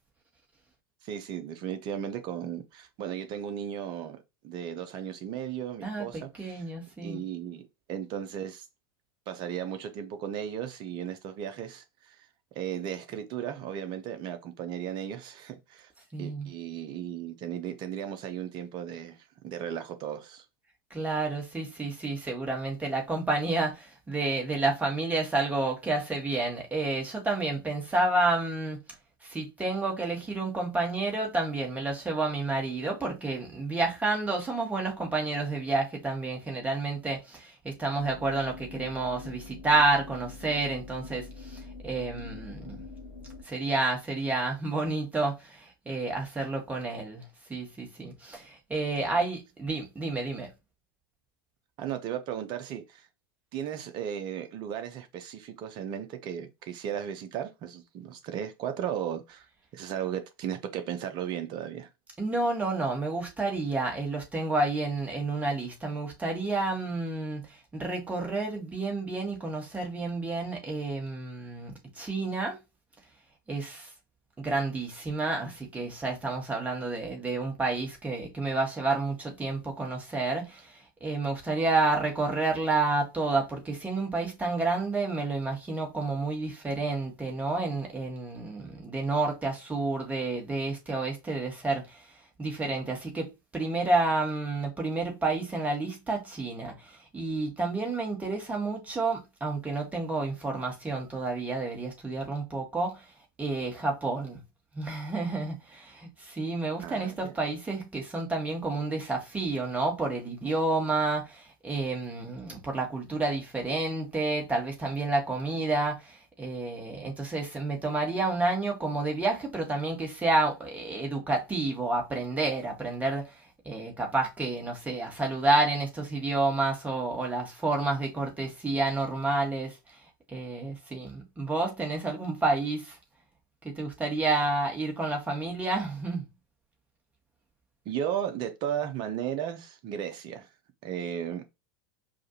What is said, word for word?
Sí, sí, definitivamente con... Bueno, yo tengo un niño de dos años y medio, mi Ah, esposa, pequeño, sí. y entonces pasaría mucho tiempo con ellos y en estos viajes eh, de escritura, obviamente, me acompañarían ellos y, Sí. y- y teni- tendríamos ahí un tiempo de, de relajo todos. Claro, sí, sí, sí, seguramente la compañía de, de la familia es algo que hace bien. Eh, yo también pensaba, mm, si tengo que elegir un compañero, también me lo llevo a mi marido, porque viajando somos buenos compañeros de viaje también. Generalmente estamos de acuerdo en lo que queremos visitar, conocer, entonces em, sería, sería bonito eh, hacerlo con él. Sí, sí, sí. Eh, hay, di- dime, dime. Ah, no, te iba a preguntar si tienes eh, lugares específicos en mente que quisieras visitar, esos unos tres, cuatro, o eso es algo que tienes que pensarlo bien todavía. No, no, no, me gustaría, eh, los tengo ahí en, en una lista, me gustaría mm, recorrer bien, bien y conocer bien, bien em, China. Es grandísima, así que ya estamos hablando de, de un país que, que me va a llevar mucho tiempo conocer. Eh, me gustaría recorrerla toda, porque siendo un país tan grande me lo imagino como muy diferente, ¿no? En, en- de norte a sur, de, de este a oeste debe ser diferente. Así que primera, mm, primer país en la lista, China. Y también me interesa mucho, aunque no tengo información todavía, debería estudiarlo un poco, eh, Japón. Sí, me gustan Ah, estos ya. países que son también como un desafío, ¿no? Por el idioma, em, por la cultura diferente, tal vez también la comida. Eh, entonces me tomaría un año como de viaje, pero también que sea eh, educativo, aprender, aprender eh, capaz que, no sé, a saludar en estos idiomas o, o las formas de cortesía normales. Eh, sí, ¿vos tenés algún país que te gustaría ir con la familia? Yo, de todas maneras, Grecia. Eh,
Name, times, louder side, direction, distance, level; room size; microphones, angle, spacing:
voice 1, 1.0-4.2 4.4-6.6 7.0-7.6 7.9-8.7 9.3-12.3 12.6-15.9 16.2-19.2 19.4-20.4 49.0-49.2 51.8-53.1 53.5-59.5 59.7-61.9 106.8-107.3 137.8-140.5 140.8-141.4, right 9 dB, 40° right, 0.7 m, -35 dB
voice 2, 5.8-7.2 16.1-16.5 20.9-28.8 29.2-42.8 43.4-50.5 62.2-67.5 67.7-72.6 73.5-73.9 74.4-80.7 81.0-92.0 92.4-93.3 93.5-103.0 103.4-104.4 104.7-123.2 123.6-129.8 130.3-133.0 133.6-136.2, right 3 dB, 10° right, 1.4 m, -30 dB
sound 1, 38.0-43.4, left 4 dB, 80° left, 0.8 m, -44 dB
4.9 x 2.5 x 2.8 m
figure-of-eight pair, 85°, 12 cm